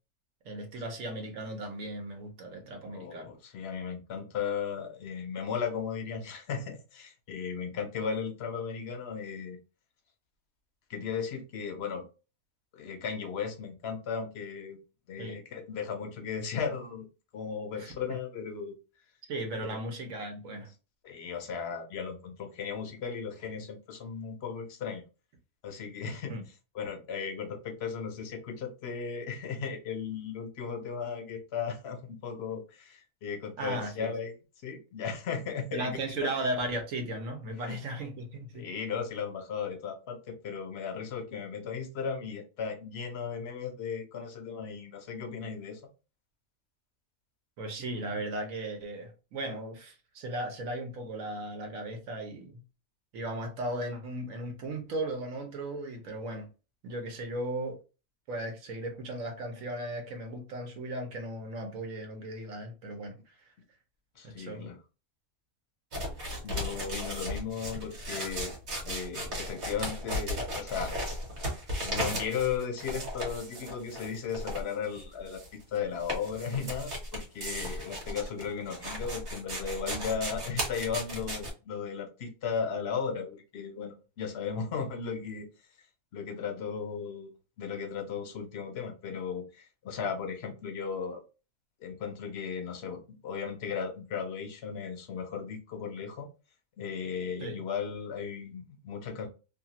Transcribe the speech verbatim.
El estilo así americano también me gusta, de trap americano. Oh, sí, a mí me encanta, eh, me mola como dirían. Eh, me encanta igual el trap americano. Eh, quería decir que, bueno, eh, Kanye West me encanta, aunque eh, Sí, que deja mucho que desear como persona, pero, sí, pero la pero música es buena. sí, o sea, yo lo encuentro un genio musical y los genios siempre son un poco extraños. Así que, Mm. bueno, eh, con respecto a eso, no sé si escuchaste el último tema que está un poco eh, Ah, sí. controversial ahí, ¿sí? Ya. Que la han ¿Qué opinas? censurado de varios sitios, ¿no? Me parece a mí. Sí. Sí, no, sí lo han bajado de todas partes, pero me da risa porque me meto a Instagram y está lleno de memes de, con ese tema y no sé qué opináis de eso. Pues sí, la verdad que, bueno, uf, se la, se la hay un poco la, la cabeza y, y vamos, ha estado en un, en un punto, luego en otro, y, pero bueno, yo qué sé, yo pues seguiré escuchando las canciones que me gustan suyas, aunque no, no apoye lo que diga él, pero bueno, Sí, eso. claro. Yo opino lo mismo porque eh, efectivamente, o sea, no quiero decir esto típico que se dice de separar al, al artista de la obra ni nada, porque en este caso creo que no aplica, porque en verdad igual ya está llevando lo del artista a la obra, porque bueno, ya sabemos lo que, lo que trató, de lo que trató su último tema, pero, o sea, por ejemplo, yo encuentro que, no sé, obviamente Gra- Graduation es su mejor disco por lejos, eh, Sí. igual hay muchas canciones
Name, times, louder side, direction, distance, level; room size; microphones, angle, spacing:
voice 1, 0.4-3.3 15.2-15.4 17.7-17.9 19.3-20.7 26.3-26.4 33.6-34.1 35.7-38.6 47.6-52.6 53.1-56.5 56.8-57.8 58.3-63.5 64.2-64.7 97.4-97.6, right 1 dB, 75° right, 1.2 m, -36 dB
voice 2, 2.8-9.6 10.9-12.1 12.7-14.8 15.1-17.1 17.3-18.8 19.6-19.8 21.0-25.0 25.6-26.4 26.7-34.3 34.6-36.3 37.6-37.8 38.5-45.8 64.2-64.8 66.4-68.5 68.8-70.9 71.8-85.5 86.1-87.3 87.6-91.2 91.8-96.3 96.8-99.3, left 6 dB, 60° left, 0.8 m, -36 dB
sound 1, 65.9-81.5, equal, 55° right, 1.3 m, -36 dB
2.8 x 2.4 x 2.8 m
omnidirectional pair, 1.4 m